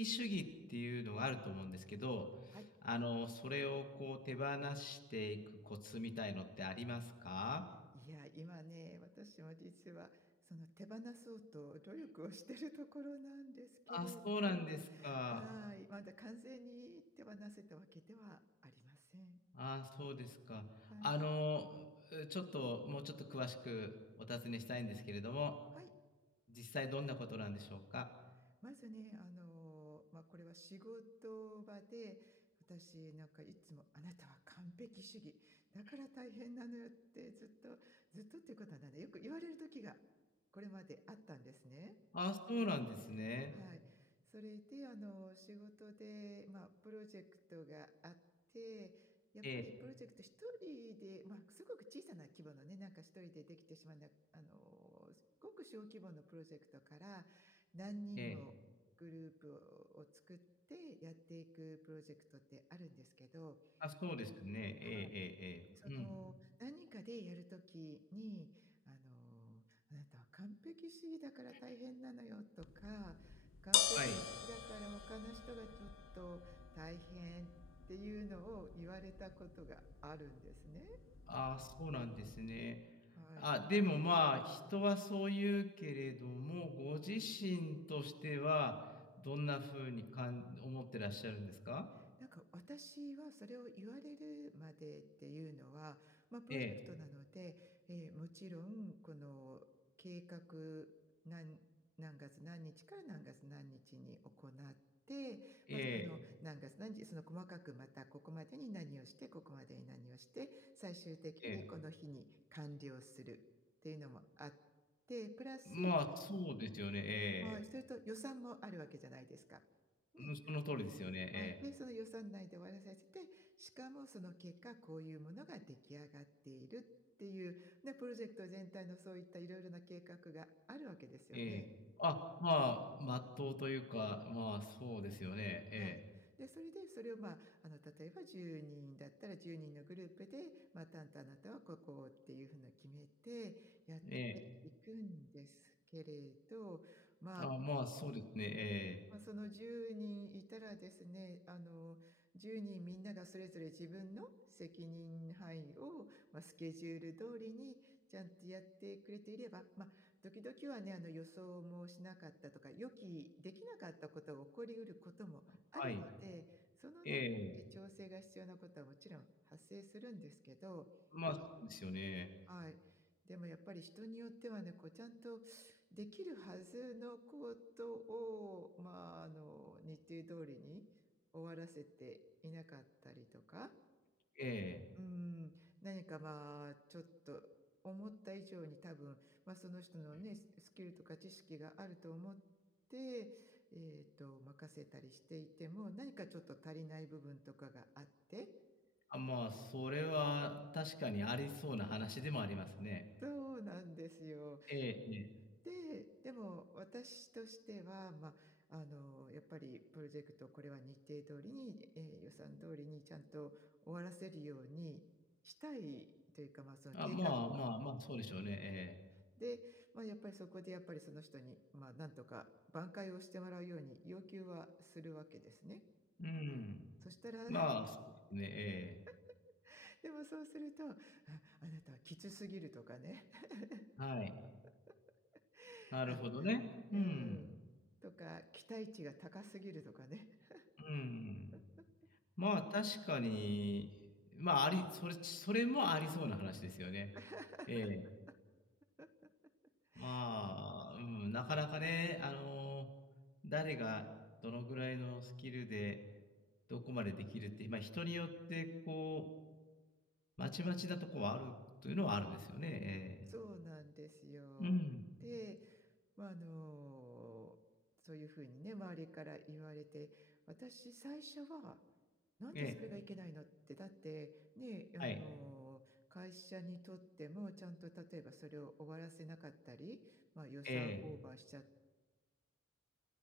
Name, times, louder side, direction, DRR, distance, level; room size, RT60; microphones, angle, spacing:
voice 1, 0.0-2.6 2.8-5.4 5.6-7.6 13.9-15.4 19.5-20.6 21.0-23.9 24.2-25.5 26.5-28.1 42.1-43.5 49.4-49.6 58.2-58.4 63.8-66.1 73.9-74.2 81.3-82.8 83.4-88.7 89.2-91.9 96.5-96.7 105.7-106.1 111.4-111.6 115.7-117.6 120.2-121.6 131.3-131.6 132.0-136.0 144.0-144.3 147.4-149.0 165.7-166.0 167.0-167.6 171.1-172.3 184.4-184.9 199.1-203.0 204.7-205.2 216.9-219.0 226.2-226.8 227.5-227.8 228.3-229.0 234.0-234.3 235.9-236.6 236.9-237.5 240.8-241.6 242.4-243.9 244.3-247.1 247.7-248.0 250.0-252.9 253.4-254.1 254.4-256.0 256.7-259.2 260.4-261.5 261.8-263.2 264.6-265.0 272.5-272.7 275.0-275.2 280.6-281.0, left 2 dB, 45° left, 6 dB, 2.3 m, -41 dB
voice 2, 7.9-19.4 20.9-21.1 25.7-25.9 28.6-32.4 32.7-39.9 40.5-41.9 43.5-47.2 47.5-48.1 48.5-55.2 55.4-58.5 59.0-60.4 60.7-63.6 64.8-65.1 65.7-74.0 74.4-77.5 77.9-81.0 83.1-83.5 91.9-99.6 100.0-100.9 101.2-101.6 102.0-104.7 105.1-113.4 113.8-114.5 115.1-115.9 117.4-119.6 120.1-120.5 121.3-126.8 127.2-131.7 135.7-144.0 144.6-147.5 149.1-165.4 165.7-167.2 167.5-170.9 172.5-180.8 181.3-183.7 185.0-187.4 187.8-192.4 192.9-198.5 203.2-204.9 205.6-215.0 215.4-216.1 216.3-217.6 219.1-222.4 222.7-225.8 227.0-227.7 229.1-229.2 229.6-233.8 235.5-236.5 236.9-237.5 238.0-240.7 241.5-241.8 247.1-247.9 249.0-249.1 249.9-250.3 263.3-264.8 265.2-265.9 266.2-267.6 268.0-271.8 272.4-281.7, right 1 dB, 15° right, 9 dB, 1.1 m, -52 dB
sound 1, 72.6-82.7, left 11 dB, 75° left, 0.8 m, -45 dB
29.0 x 15.5 x 6.3 m, 1.3 s
head